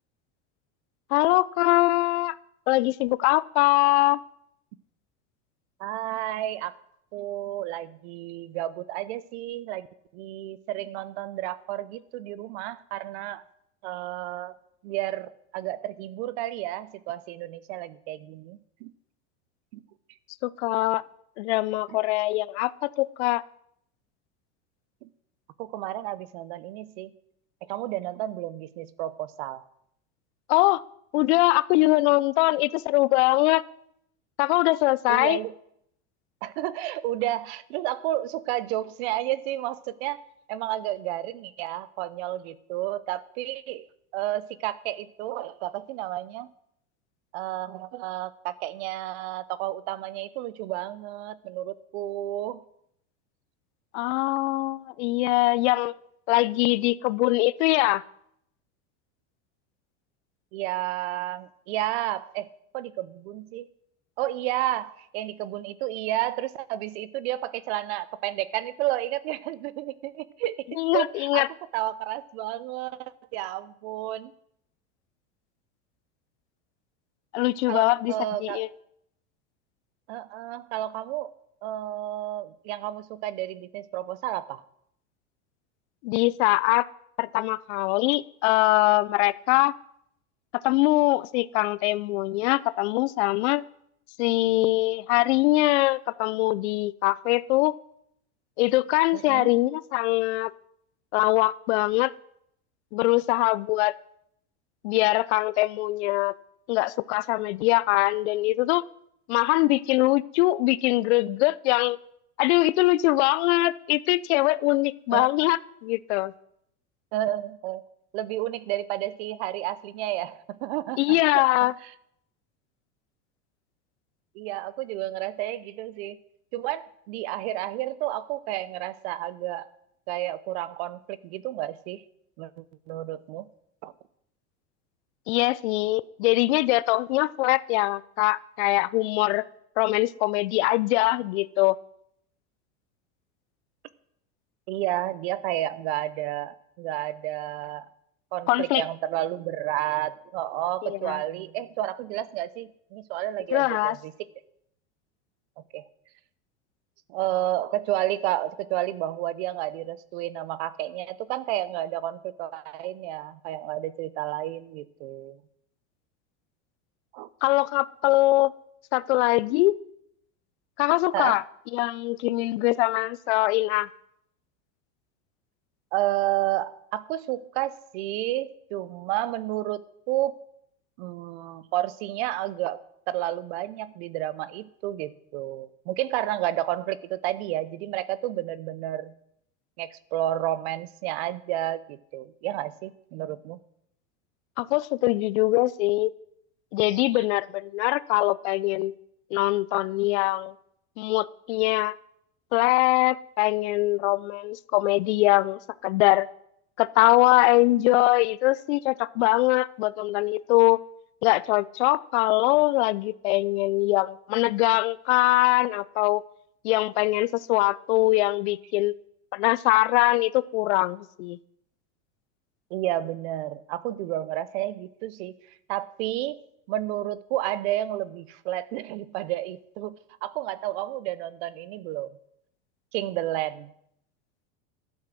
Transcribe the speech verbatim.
Halo Kak, lagi sibuk apa? Hai, aku lagi gabut aja sih, lagi sering nonton drakor gitu di rumah karena eh, biar agak terhibur kali ya situasi Indonesia lagi kayak gini. Suka drama Korea yang apa tuh Kak? Aku kemarin habis nonton ini sih. Eh, kamu udah nonton belum Bisnis Proposal? Oh, udah aku juga nonton, itu seru banget. Kakak udah selesai? Iya, udah. Terus aku suka jokesnya aja sih, maksudnya emang agak garing ya, konyol gitu. Tapi eh, si kakek itu, apa sih namanya? eh, eh, kakeknya tokoh utamanya itu lucu banget menurutku. Oh, iya, yang lagi di kebun itu ya? Yang iya, eh kok di kebun sih? Oh iya, yang di kebun itu iya, terus habis itu dia pakai celana kependekan itu loh, ingat nggak? Itu Ingat-ingat. aku ketawa keras banget, ya ampun. Lucu Kalau banget eh, ka- disajiin. eh, eh, kalau kamu eh, yang kamu suka dari bisnis proposal apa? Di saat pertama kali eh, mereka ketemu si Kang Temonya, ketemu sama si Harinya, ketemu di kafe tuh. Itu kan si Mm-mm. Harinya sangat lawak banget, berusaha buat biar Kang Temonya nggak suka sama dia kan. Dan itu tuh malahan bikin lucu, bikin greget yang, aduh itu lucu banget, itu cewek unik Eh, banget gitu. eh, eh. Lebih unik daripada si hari aslinya ya. Iya, Iya, aku juga ngerasanya gitu sih. Cuman di akhir-akhir tuh aku kayak ngerasa agak kayak kurang konflik gitu nggak sih menurutmu? iya sih. Jadinya jatuhnya flat ya, Kak. Kayak humor romance komedi aja gitu. Iya, dia kayak nggak ada nggak ada konflik Konflik. yang terlalu berat. Oh, oh, Iya, kecuali eh suaraku jelas nggak sih? Ini soalnya lagi agak jelas. berisik deh. Oke. Eh, kecuali kak kecuali bahwa dia nggak direstuin sama kakeknya itu kan kayak nggak ada konflik lain ya, kayak nggak ada cerita lain gitu. Kalau couple satu lagi, Kakak suka Hah? yang Kim Min Gue sama Seo In Ah. Eh, aku suka sih, cuma menurutku hmm, porsinya agak terlalu banyak di drama itu gitu. Mungkin karena nggak ada konflik itu tadi ya, jadi mereka tuh bener-bener nge-explore romance-nya aja gitu. Ya nggak sih menurutmu? Aku setuju juga sih. Jadi benar-benar kalau pengen nonton yang moodnya flat, pengen romance komedi yang sekedar ketawa, enjoy, itu sih cocok banget buat nonton itu. Nggak cocok kalau lagi pengen yang menegangkan atau yang pengen sesuatu yang bikin penasaran, itu kurang sih. Iya bener, aku juga ngerasanya gitu sih. Tapi menurutku ada yang lebih flat daripada itu. Aku nggak tahu kamu udah nonton ini belum? King the Land.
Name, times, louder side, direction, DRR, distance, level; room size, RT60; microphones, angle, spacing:
voice 1, 1.1-2.4 2.7-4.2 20.4-21.0 21.4-23.4 30.5-30.8 31.1-33.6 34.4-35.4 53.9-56.0 56.3-58.0 70.8-71.5 77.3-78.1 78.4-78.7 86.0-86.9 87.2-89.7 90.6-93.6 94.2-97.8 98.6-100.5 101.1-102.1 102.9-103.9 104.8-106.3 106.7-108.8 109.3-112.0 112.4-116.3 121.0-121.7 135.3-139.4 139.8-141.8 148.5-148.8 150.8-151.2 153.5-154.0 167.4-168.5 168.9-169.8 170.8-171.4 171.7-173.9 194.6-196.1 196.7-198.9 199.3-200.5 201.0-202.0 202.5-206.3 206.8-210.8 211.2-216.2 216.6-218.9 219.3-221.4, left 20 dB, 70° left, 20 dB, 0.6 m, -22 dB
voice 2, 5.8-6.7 7.1-9.9 10.1-13.4 13.8-14.6 14.8-18.9 19.7-19.8 21.9-22.0 25.0-25.1 25.6-27.1 27.7-29.6 35.1-35.5 36.4-40.2 40.5-43.9 44.1-46.5 47.3-52.6 60.5-62.5 62.7-63.7 64.2-70.6 70.9-71.5 71.7-74.3 77.7-78.6 80.1-81.3 81.6-84.6 99.1-99.5 115.1-115.3 117.1-117.8 118.1-121.4 124.3-126.2 126.5-129.7 130.1-132.0 132.4-133.5 133.8-133.9 144.7-147.9 148.3-154.1 155.7-155.8 157.1-165.4 167.1-167.3 171.1-171.4 175.9-180.4 181.0-182.8 183.1-189.1 189.8-193.6 197.2-197.3 222.7-225.3 225.7-226.4 226.7-232.2 232.9-233.7, right 15 dB, 65° right, 18 dB, 0.8 m, -31 dB
12.0 x 7.5 x 6.3 m, 0.74 s
supercardioid pair, 130°, 36 cm